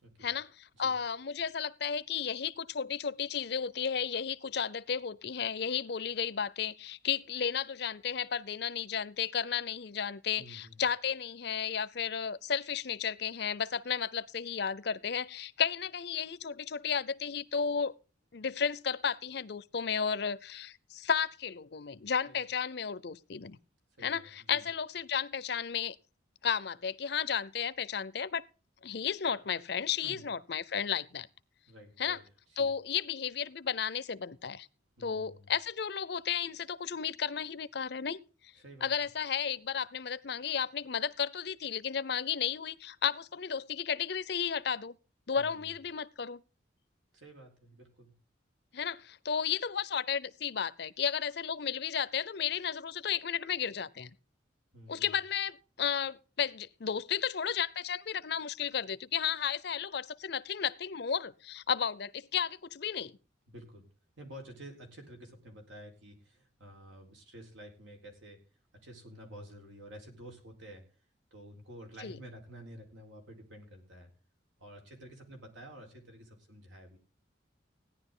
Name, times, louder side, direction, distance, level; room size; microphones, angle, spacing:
voice 1, 0.2-17.9 18.3-23.6 24.0-26.0 26.4-28.4 28.8-31.3 32.0-32.2 32.6-34.7 35.0-38.2 38.8-45.0 45.3-46.4 48.7-54.1 54.9-63.1 72.0-72.2, left 7 dB, 55° left, 0.6 m, -33 dB
voice 2, 10.4-10.8 22.2-22.4 24.0-24.7 30.0-30.3 31.7-32.2 32.5-32.7 35.0-35.5 38.6-38.9 45.3-45.7 47.1-48.1 54.7-55.2 63.5-63.8 64.2-68.4 68.8-70.8 71.3-74.1 74.6-77.0, equal, 85° right, 4.0 m, -50 dB
17.0 x 10.5 x 3.8 m
head